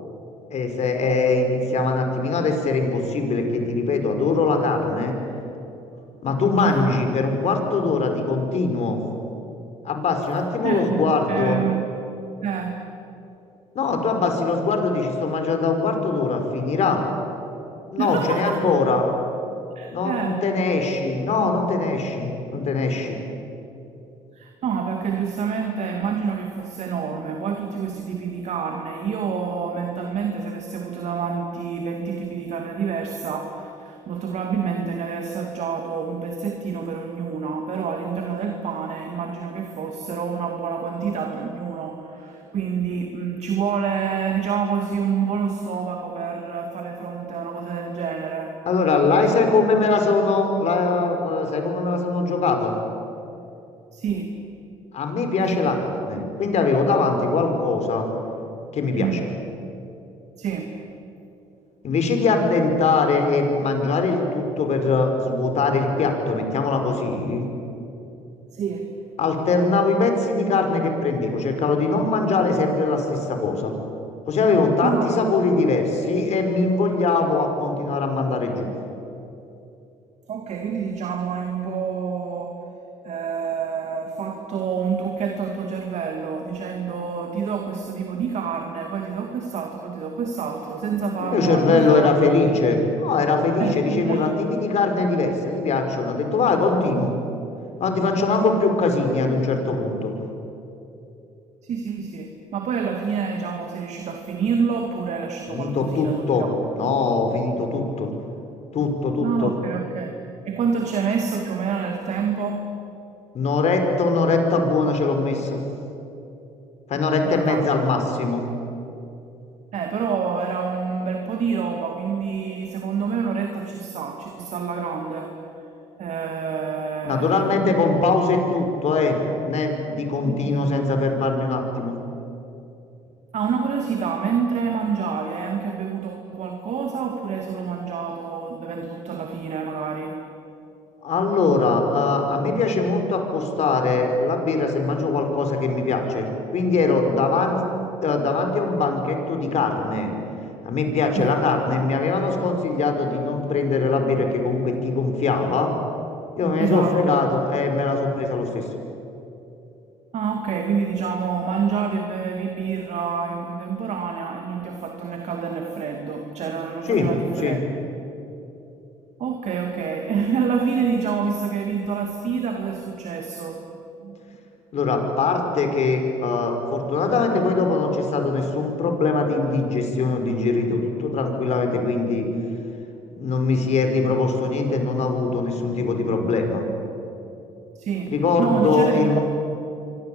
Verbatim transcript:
e, se, e iniziava un attimino ad essere impossibile, che ti ripeto, adoro la carne, ma tu mangi per un quarto d'ora di continuo, abbassi un attimo lo Eh, sguardo. eh, eh. No, tu abbassi lo sguardo e dici sto mangiando da un quarto d'ora, finirà. No, ce n'è ancora. No, non te ne esci. No, non te ne esci. Non te ne esci. No, ma perché giustamente immagino che fosse enorme, poi tutti questi tipi di carne. Io mentalmente se avessi avuto davanti venti tipi di carne diversa, molto probabilmente ne avrei assaggiato un pezzettino per ognuna, però all'interno del pane immagino che fossero una buona quantità di ognuno. Quindi mh, ci vuole, diciamo così, un buono stomaco per fare fronte a una cosa del genere. Allora, là sai come me la sono, la- sai come me la sono giocata? Sì, A me piace la carne, quindi avevo davanti qualcosa che mi piace. sì, Invece di addentare e mangiare il tutto per svuotare il piatto, mettiamola così, sì. alternavo i pezzi di carne che prendevo, cercavo di non mangiare sempre la stessa cosa. Così avevo tanti sapori diversi e mi invogliavo a continuare a mandare giù. Ok, quindi diciamo hai un po' eh, fatto un trucchetto al tuo cervello dicendo ti do questo tipo di carne, poi ti do quest'altro, poi ti do quest'altro, senza Il mio cervello era farlo. felice, no, era felice, dicevano tipi di carne diverse, mi piacciono. Ho detto vai, continuo, ma non ti faccio manco più casini ad un certo punto. Sì, sì, sì, ma poi alla fine diciamo sei riuscito a finirlo oppure hai lasciato Finito qualcosina sul tutto, no, gioco? ho finito tutto, tutto, Ah, ok, tutto. ok. E quanto ci hai messo più o meno nel tempo? Un'oretta, un'oretta buona ce l'ho messa. Fai un'oretta e Eh, mezza al caspita. massimo. Eh, però era un bel po' di roba, quindi secondo me un'oretta ci sta, ci sta alla grande. Eh, Naturalmente con pause e tutto, eh, né di continuo senza fermarmi un attimo. Ah, una curiosità, mentre mangiavi hai anche bevuto qualcosa oppure hai solo mangiato bevendo tutto alla fine, magari? Allora, eh, a me piace molto accostare la birra se mangio qualcosa che mi piace, quindi ero davanti, eh, davanti a un banchetto di carne. A me piace la carne e mi avevano sconsigliato di non prendere la birra che comunque ti gonfiava. Io me ne sono Esatto. fregato e me la sono presa lo stesso. Ah, ok, quindi diciamo mangiavi e bevevi birra in contemporanea e non ti ha fatto né caldo né freddo, cioè non non faceva Sì, differenza. sì. Ok, ok. Alla fine, diciamo, visto che hai vinto la sfida, cosa è successo? Allora, a parte che eh, fortunatamente poi dopo non c'è stato nessun problema di indigestione, ho digerito tutto tranquillamente, quindi non mi si è riproposto niente e non ho avuto nessun tipo di problema. Sì, no, Ricordo il, dicevo.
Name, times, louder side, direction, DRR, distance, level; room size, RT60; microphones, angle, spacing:
voice 1, 0.5-5.1 6.2-9.0 9.8-11.6 13.8-17.0 17.9-19.1 19.9-23.2 48.7-52.7 54.9-58.1 58.7-59.2 61.8-67.4 69.2-73.7 74.3-78.7 91.2-97.1 97.8-100.1 105.5-106.4 106.7-108.1 108.7-109.5 113.3-115.6 116.9-118.4 127.1-129.2 129.4-132.0 141.0-147.6 148.0-150.1 150.6-155.7 156.4-158.6 166.9-167.1 167.4-167.6 174.7-182.3 183.1-186.6 188.1-189.2, left 3 dB, 60° left, 5 dB, 5.2 m, -22 dB
voice 2, 10.6-11.9 12.4-12.8 18.0-18.6 19.8-20.4 24.3-48.7 49.2-49.6 53.9-54.6 55.4-55.7 58.9-59.4 60.4-60.8 68.5-68.9 74.8-75.4 80.3-82.6 83.0-92.1 93.6-94.3 101.6-106.5 109.2-110.1 110.5-112.8 117.2-117.7 119.7-125.4 126.0-127.6 127.9-128.0 130.2-130.7 133.3-140.2 151.2-151.4 156.6-157.4 160.1-167.6 169.2-173.7 174.0-174.2 187.7-189.2, right 6 dB, 60° right, 4 dB, 2.5 m, -27 dB
27.0 x 24.0 x 8.8 m, 2.8 s
supercardioid pair, 75°, 13 cm